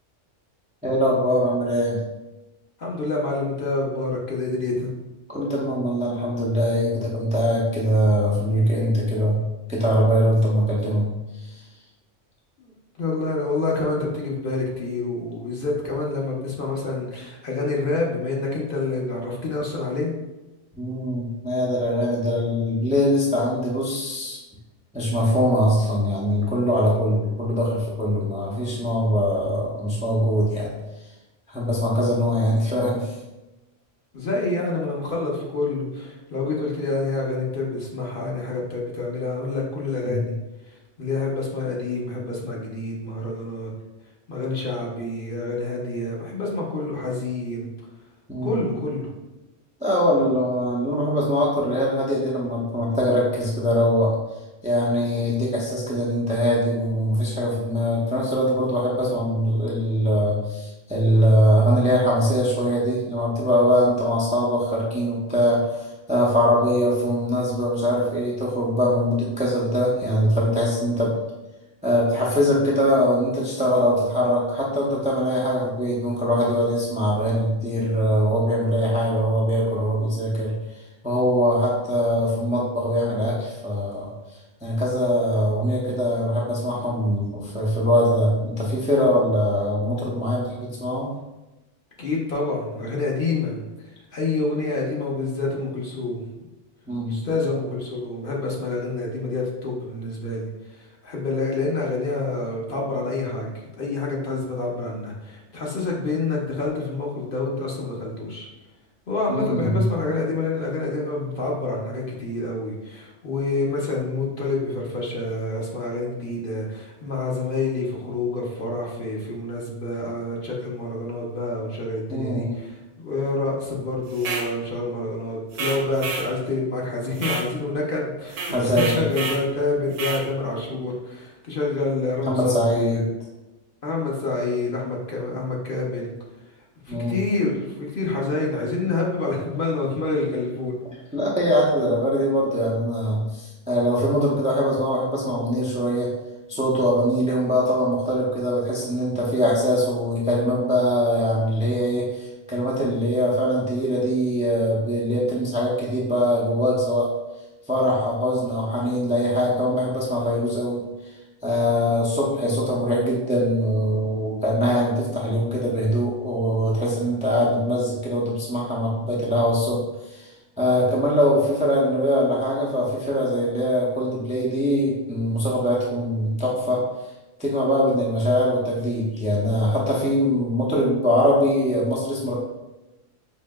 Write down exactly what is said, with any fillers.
ايه الاخبار؟ عامل ايه؟ الحمد لله يا معلم، انت ايه اخبارك كده؟ ايه دنيتك؟ كله تمام والله، الحمد لله. ايه كده، كنت قاعد كده في الويك اند كده، جيت على بالي قلت اما اكلمك. والله انا والله كمان انت بتيجي في بالي كتير، وبالذات كمان لما بنسمع مثلا اغاني الراب، بما انك انت اللي عرفتني اصلا عليه. امم ايه ده الاغاني ده؟ البلاي ليست عندي بص مش مفهومه اصلا، يعني كله على كله، كله داخل في كله، ما فيش نوع ب- مش موجود يعني. بحب اسمع كذا نوع يعني فاهم. زي يعني ما مخلط في كله. لو جيت قلت لي يعني اغاني بتحب تسمعها، يعني حاجه بتحب تعملها، اقول لك كل الاغاني. اللي احب اسمع قديم، بحب اسمع جديد، مهرجانات، اغاني شعبي، اغاني هاديه، بحب اسمع كله، حزين، مم. كله كله. لا، هو اللي اللي انا بحب اسمعه اكتر اللي هي الهاديه دي، لما ببقى محتاج اركز كده اروق، يعني يديك احساس كده ان انت هادي ومفيش حاجه في دماغك. في نفس الوقت برضه بحب اسمع ال- الاغاني اللي هي الحماسيه شويه دي، لما بتبقى بقى انت مع اصحابك خارجين وبتاع، آه، في عربيه في مناسبه مش عارف ايه، تخرج بقى من مود الكسل ده، يعني بتخليك تحس ان انت آه، بتحفزك كده ان انت تشتغل او تتحرك. حتى وانت بتعمل اي حاجة في البيت ممكن الواحد يقعد يسمع اغاني كتير، آه، وهو بيعمل اي حاجة، وهو بياكل وهو بيذاكر، وهو حتى في المطبخ بيعمل اكل. ف يعني كذا اغنية كده بحب اسمعهم في, في الوقت ده. انت في فرقة ولا مطرب معين بتحب تسمعه؟ اكيد طبعا اغاني قديمه، اي اغنيه قديمه، وبالذات ام كلثوم. مم. أستاذة أم كلثوم، بحب أسمع الأغاني القديمة ديت، التوب بالنسبة لي. بحب ال- لأن أغانيها بتعبر عن أي حاجة، أي حاجة أنت عايز تعبر عنها، بتحسسك بإنك دخلت في الموقف ده وأنت أصلا ما دخلتوش. هو عامة بحب مم. أسمع الأغاني القديمة، لأن الأغاني القديمة بتعبر عن حاجات كتير أوي. ومثلا المود طالب بفرفشة، أسمع أغاني جديدة مع زمايلي في خروجه، في فرح، في في مناسبة، آه، نشغل مهرجانات بقى ونشغل الدنيا دي. مم. رقص برضو، نشغل مهرجانات. لو بقى ت- عايز تقلب معاك حزين حزين ونكد، مزاجك. تشغل بقى تامر بقى، تامر عاشور، تشغل رامي محمد صبري، سعيد. محمد سعيد، احمد كامل، احمد كامل. في مم. كتير، في كتير حزين، عايزين نهبب على دماغنا ودماغ اللي خلفونا. لا، هي عادي الأغاني دي برضه، يعني أنا آه، لو في مطرب كده بحب أسمعه، بحب أسمع منير شوية. صوته وأغانيه ليهم بقى طبع مختلف كده، بتحس إن أنت في إحساس وكلمات بقى، يعني اللي هي إيه، كلمات اللي هي فعلا تقيلة دي، آه، ب- اللي هي بتلمس حاجات كتير بقى جواك، سواء فرح أو حزن أو حنين لأي حاجة. كمان بحب أسمع فيروز أوي. آه الصبح صوتها مريح جدا، وكأنها يعني بتفتح اليوم كده بهدوء، وتحس إن أنت قاعد متمزج كده وأنت بتسمعها مع كوباية القهوة الصبح. آه كمان لو في فرقة أجنبية ولا حاجة، ففي فرقة زي اللي هي كولد بلاي دي، الموسيقى بتاعتهم تحفة، تجمع بقى بين المشاعر والتجديد. يعني حتى في مطرب عربي مصري اسمه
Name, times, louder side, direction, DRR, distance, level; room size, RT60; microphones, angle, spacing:
voice 1, 0.8-2.0 5.3-9.4 9.7-11.1 20.8-24.4 24.9-30.7 31.5-33.1 40.0-40.3 48.3-48.5 49.8-54.1 54.6-71.1 71.8-80.6 81.0-84.1 84.6-91.1 96.9-97.2 109.3-109.8 122.1-122.6 128.5-129.0 132.3-133.0 136.9-137.2 141.1-146.1 146.5-157.1 157.7-160.8 161.4-170.3 170.6-176.8 177.4-182.3, equal, 10° right, -4 dB, 0.3 m, -22 dB
voice 2, 2.8-4.9 12.6-12.7 13.0-20.1 34.1-40.3 41.0-43.7 44.3-47.7 48.4-49.1 92.0-93.6 94.1-96.2 97.1-100.5 100.8-103.5 103.8-108.5 109.1-133.0 133.8-136.1 136.9-140.8, left 3 dB, 50° left, -3 dB, 0.8 m, -27 dB
Duck Caller, 124.1-124.5 125.5-126.3 127.2-127.5 128.3-129.4 129.9-130.3, right 4 dB, 90° right, 1.0 m, -29 dB
5.3 x 2.7 x 2.2 m, 1.0 s
omnidirectional pair, 1.3 m